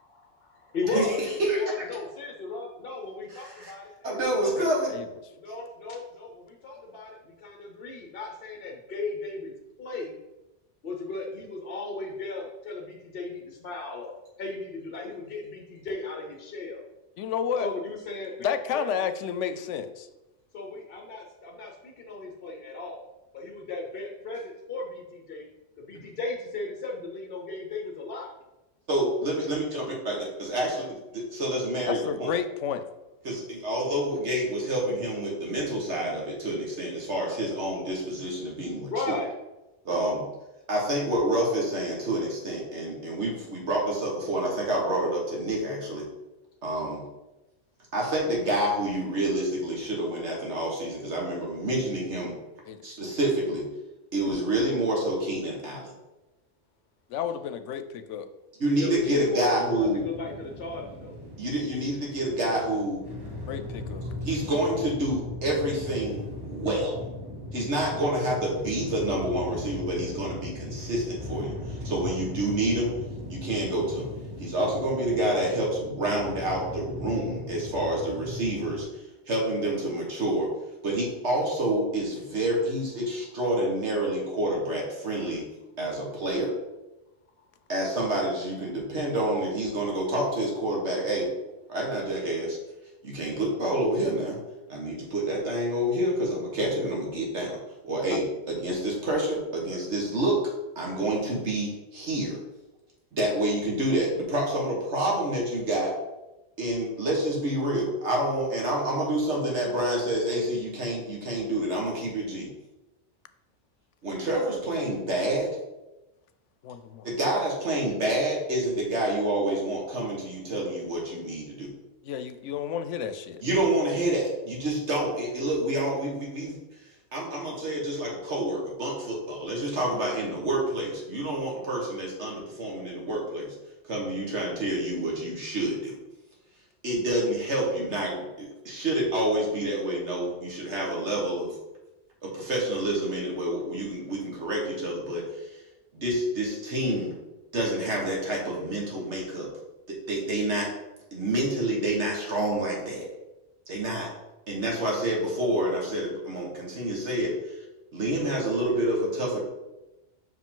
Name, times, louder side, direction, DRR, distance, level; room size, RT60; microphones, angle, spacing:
voice 1, 0.0-3.8 4.1-4.6 5.3-9.5 9.8-10.2 10.8-16.8 17.6-19.1 20.5-23.1 23.3-25.5 25.8-28.3 38.9-39.3 58.8-61.2, left 3 dB, 55° left, 1 dB, 0.9 m, -36 dB
voice 2, 4.0-4.9 28.9-30.9 31.1-32.3 33.2-39.1 39.9-40.2 40.7-46.1 46.6-47.0 47.9-52.3 52.8-53.7 54.1-55.9 58.6-60.1 61.4-63.0 64.2-67.0 67.5-72.9 73.3-74.1 74.4-78.9 79.3-80.5 80.8-85.5 85.8-86.6 87.7-91.3 91.7-92.6 93.0-94.4 94.7-97.5 97.8-100.4 100.8-102.4 103.1-105.9 106.6-112.5 114.0-115.5 117.0-121.7 123.4-133.6 133.8-136.0 136.8-141.6 142.2-145.6 145.9-147.1 147.5-149.5 149.9-150.7 151.1-153.1 153.7-154.1 154.5-157.7 157.9-159.4, right 1 dB, 70° right, -2 dB, 1.8 m, -28 dB
voice 3, 4.6-5.1 17.2-17.7 18.4-19.9 31.9-32.8 52.7-52.8 57.1-57.8 58.1-58.2 63.5-64.0 116.6-117.1 122.0-123.4, left 8 dB, 90° left, 9 dB, 0.9 m, -31 dB
sound 1, 59.8-78.8, left 1 dB, 20° right, 1.0 m, -38 dB
5.9 x 4.9 x 3.8 m, 1.0 s
omnidirectional pair, 1.2 m